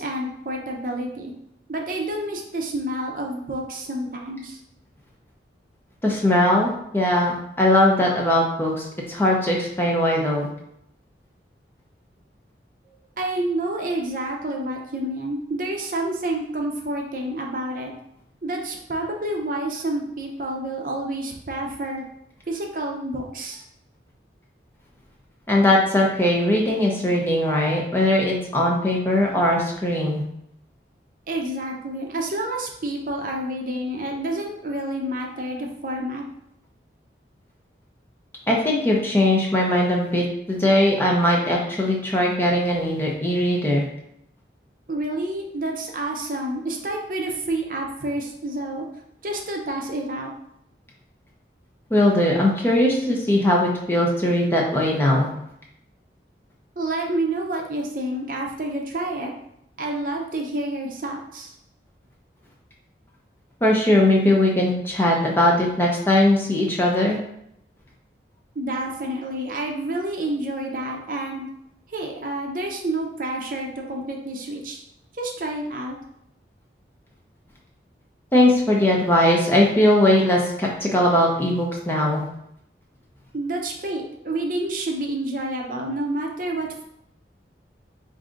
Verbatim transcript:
and portability. But I do miss the smell of books sometimes. The smell? Yeah, I love that about books. It's hard to explain why though. I know exactly what you mean. There's something comforting about it. That's probably why some people will always prefer physical books. And that's okay. Reading is reading, right? Whether it's on paper or a screen. Exactly. As long as people are reading, it doesn't really matter the format. I think you've changed my mind a bit today. I might actually try getting an e- e-reader. Really? That's awesome. Start with a free app first, though, just to test it out. Will do. I'm curious to see how it feels to read that way now. Let me know what you think after you try it. I'd love to hear your thoughts. For sure, maybe we can chat about it next time we see each other. Definitely. I really enjoy that. And hey, uh, there's no pressure to completely switch. Just try it out. Thanks for the advice. I feel way less skeptical about ebooks now. That's great. Reading should be enjoyable no matter what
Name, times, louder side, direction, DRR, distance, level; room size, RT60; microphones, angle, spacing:
voice 1, 0.0-1.3 1.7-4.6 13.2-17.9 18.4-22.0 22.5-23.6 31.3-36.2 44.9-48.9 49.2-50.3 56.8-59.3 59.8-61.5 68.5-71.5 71.9-74.8 75.1-76.0 83.3-86.9, right 1 dB, 50° right, 0 dB, 0.6 m, -29 dB
voice 2, 6.0-10.5 25.5-30.2 38.5-43.8 51.9-55.3 63.6-67.2 78.3-82.2, left 1 dB, 10° left, -2 dB, 0.6 m, -20 dB
4.6 x 2.6 x 3.7 m, 0.75 s
head